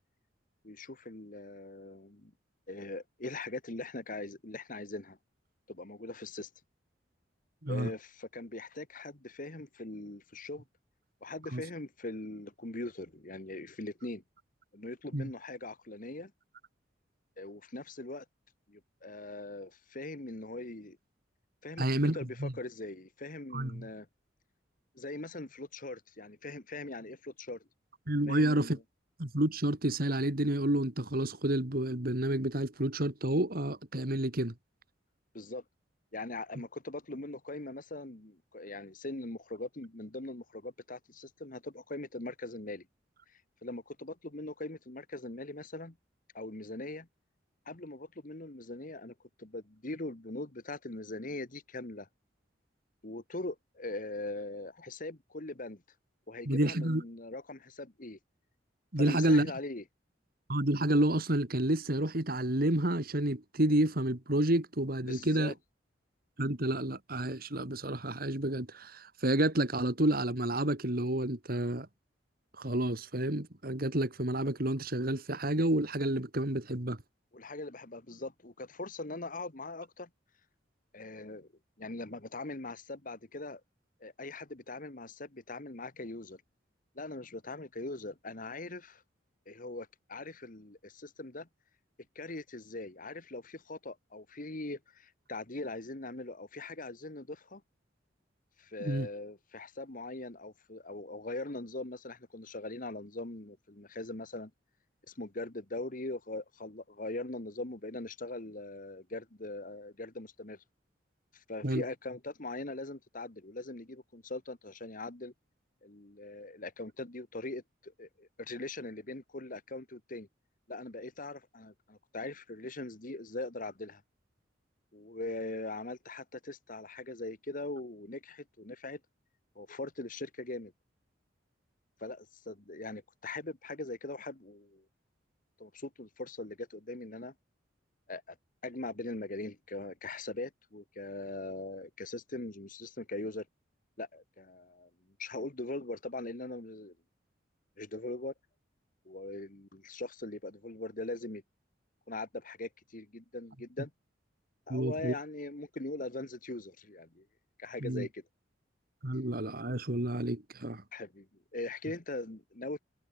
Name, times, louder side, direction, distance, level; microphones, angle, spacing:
voice 1, 0.6-2.3 2.7-5.2 5.7-6.5 7.7-10.6 11.2-14.2 14.7-16.3 17.4-18.3 18.7-21.0 21.6-24.1 25.0-27.6 28.3-28.8 35.3-35.6 36.1-42.9 43.6-46.0 46.3-47.1 47.7-52.1 53.0-55.8 56.3-58.2 59.0-59.8 65.1-65.5 77.3-80.1 80.9-81.5 81.8-83.6 84.0-86.4 87.0-89.0 89.5-91.5 92.2-97.6 98.6-104.5 105.1-110.6 111.3-115.3 115.8-120.3 120.7-124.0 124.9-129.0 129.6-130.7 132.0-134.8 135.6-137.3 138.1-138.4 138.6-143.5 144.0-144.9 145.2-146.9 147.8-148.3 149.1-151.4 152.1-153.9 154.7-157.3 157.6-158.2 160.9-161.3 161.5-162.8, left 2 dB, 45° left, 1.9 m, -41 dB
voice 2, 21.8-22.5 23.5-23.9 28.1-28.8 29.2-34.5 56.5-57.0 58.9-59.5 60.5-65.5 66.4-71.9 72.6-77.0 98.8-99.1 111.6-111.8 154.7-155.1 157.8-158.1 159.0-160.8, right 1 dB, 55° right, 2.8 m, -30 dB
head